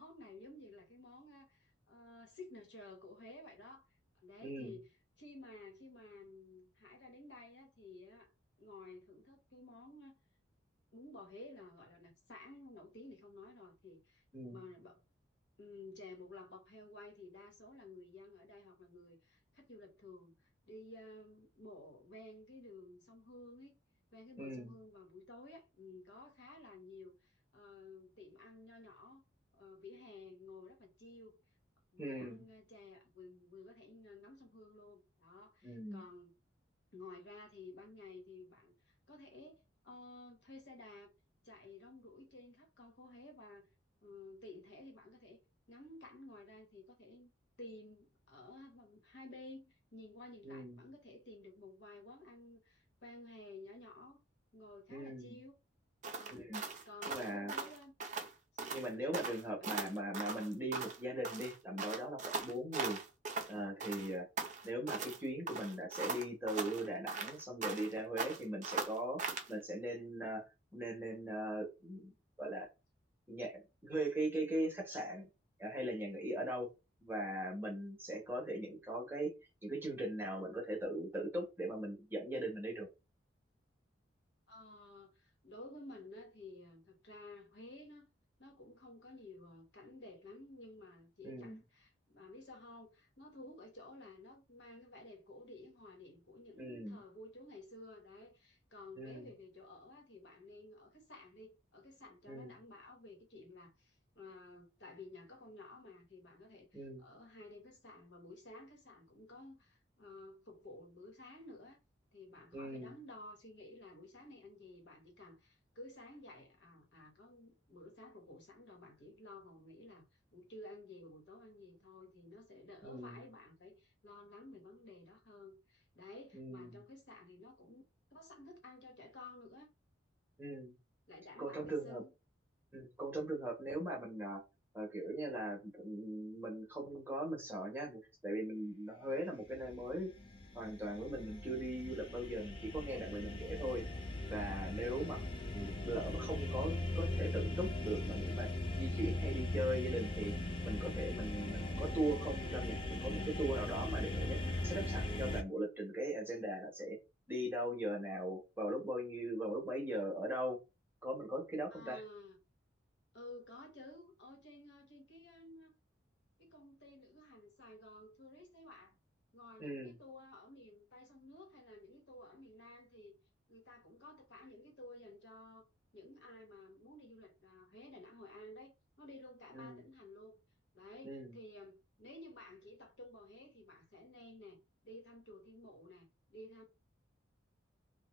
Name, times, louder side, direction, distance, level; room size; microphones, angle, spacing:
voice 1, 0.0-3.8 4.2-4.9 5.2-8.3 8.6-10.2 10.9-14.2 14.5-15.0 15.6-20.3 20.7-23.8 24.1-29.2 29.5-31.4 31.9-36.3 36.9-41.1 41.4-43.7 44.0-45.4 45.7-47.3 47.6-54.2 54.5-55.6 56.1-57.9 58.5-58.9 59.5-59.7 84.5-88.1 88.4-111.8 112.1-120.0 120.3-127.8 128.1-129.7 131.1-132.1 161.7-162.4 163.1-165.7 166.4-169.0 169.3-173.1 173.5-175.7 175.9-180.4 180.7-186.6, left 2 dB, 65° left, 1.1 m, -54 dB
voice 2, 4.4-4.8 14.3-14.6 24.4-24.8 32.0-32.4 35.6-36.0 50.4-50.8 54.9-55.4 56.3-56.6 57.1-57.5 58.7-63.0 63.5-64.3 64.6-69.2 69.5-70.4 70.7-72.7 73.3-75.3 75.6-76.7 77.0-79.3 79.6-82.9 91.2-91.6 96.6-97.0 99.0-99.3 102.3-102.5 106.7-107.1 112.5-112.9 122.8-123.2 126.3-126.8 130.4-130.7 131.4-132.0 132.7-134.4 134.7-140.1 140.5-143.8 144.3-145.2 145.5-148.5 148.8-150.3 150.6-154.4 154.6-157.0 157.3-160.6 161.0-162.0 169.6-169.9 179.5-179.8 181.0-181.4, right 1 dB, 10° right, 1.0 m, -40 dB
sound 1, 56.0-58.3 58.6-58.9 59.1-61.0 61.2-63.5 63.8-65.2 65.5-67.9 68.2-69.5, right 4 dB, 40° right, 0.5 m, -40 dB
sound 2, 139.5-155.4, left 1 dB, 25° left, 0.4 m, -39 dB
2.9 x 2.2 x 3.0 m
head